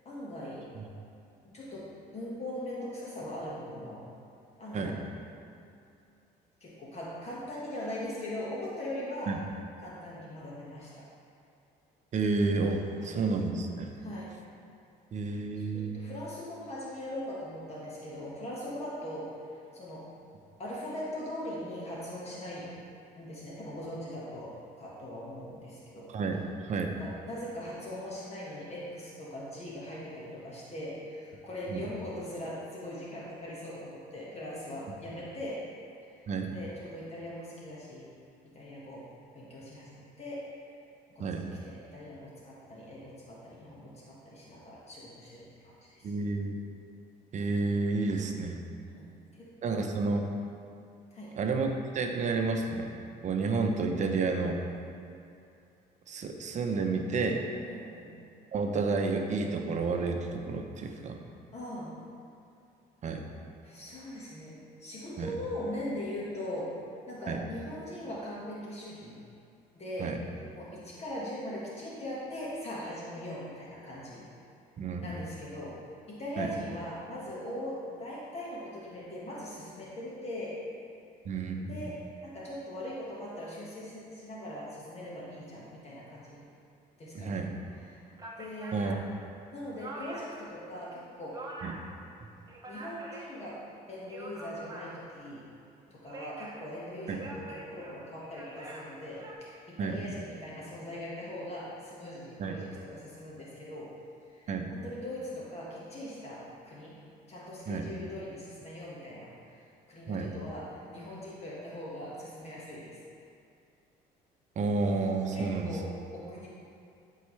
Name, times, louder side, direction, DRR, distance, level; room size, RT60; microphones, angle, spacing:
voice 1, 0.0-0.7 1.4-4.0 4.6-5.0 6.6-9.4 9.8-11.0 13.0-13.1 14.0-14.3 15.5-19.3 19.7-20.1 20.6-22.7 23.1-26.1 27.0-35.6 36.1-36.2 36.5-38.1 38.5-39.1 39.3-40.5 41.1-46.1 48.8-49.8 51.1-51.3 57.6-58.1 61.5-61.9 63.6-64.5 64.8-66.7 67.1-69.2 69.7-70.1 70.5-74.2 75.0-80.6 81.7-86.4 87.0-87.4 87.9-88.0 88.4-88.8 89.5-91.4 92.7-93.6 93.9-95.4 95.9-103.9 104.3-107.0 107.3-109.6 109.9-113.0 115.3-116.5, left 1 dB, 40° left, -6 dB, 1.6 m, -41 dB
voice 2, 12.1-14.0 15.1-16.0 26.1-27.0 31.7-31.8 36.3-36.5 41.2-41.5 46.0-46.6 47.3-48.6 49.6-50.3 51.4-52.9 53.2-54.6 56.1-57.4 58.5-61.2 63.0-63.2 65.2-65.3 67.3-67.4 70.0-70.2 74.8-75.1 76.4-76.5 81.2-81.8 87.1-87.5 88.7-89.0 91.6-91.8 97.1-97.2 99.8-100.0 102.4-102.6 104.5-104.7 107.7-107.9 110.1-110.3 114.6-115.7, right 3 dB, 45° right, 3 dB, 0.8 m, -30 dB
sound 1, 87.7-87.8 88.1-90.5 90.8-91.9 92.3-93.6 93.9-95.2 95.9-96.7 97.0-99.3, right 2 dB, 25° right, 1.1 m, -45 dB
11.5 x 4.6 x 3.2 m, 2.5 s
cardioid pair, 110°, 17 cm